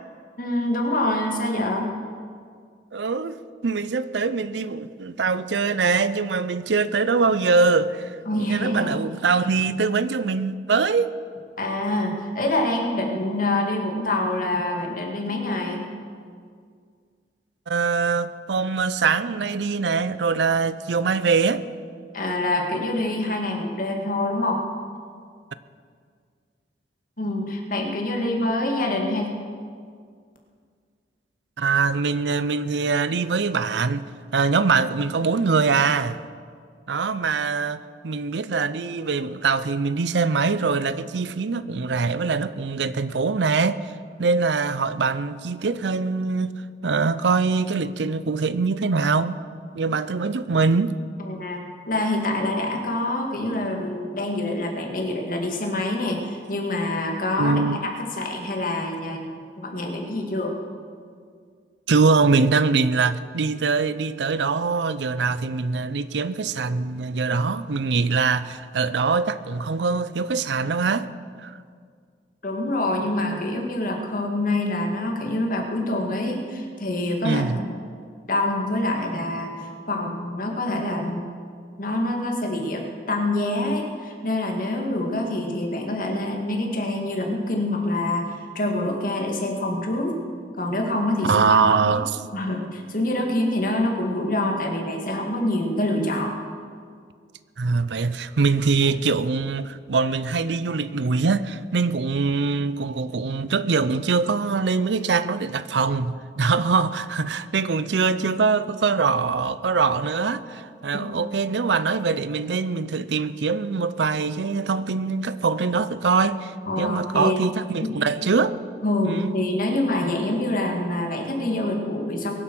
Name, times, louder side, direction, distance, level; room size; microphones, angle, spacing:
voice 1, 0.4-1.9 8.3-9.0 11.6-15.9 22.1-24.6 27.2-29.3 51.2-59.3 59.6-60.6 72.4-77.5 78.3-81.3 81.8-90.2 90.6-91.4 91.8-92.0 92.3-96.4 110.9-111.1 116.7-117.5 117.8-117.9 118.8-122.3, left 1 dB, 50° left, 2.1 m, -26 dB
voice 2, 2.9-3.4 3.6-8.1 8.5-11.1 17.7-21.6 31.6-34.0 34.3-36.2 36.9-43.8 44.2-46.5 46.8-49.3 49.7-50.9 57.4-57.8 61.9-71.1 71.4-71.5 77.2-77.6 91.2-92.1 97.6-118.6 119.0-119.4, right 4 dB, 80° right, 0.5 m, -23 dB
22.5 x 7.9 x 6.2 m
head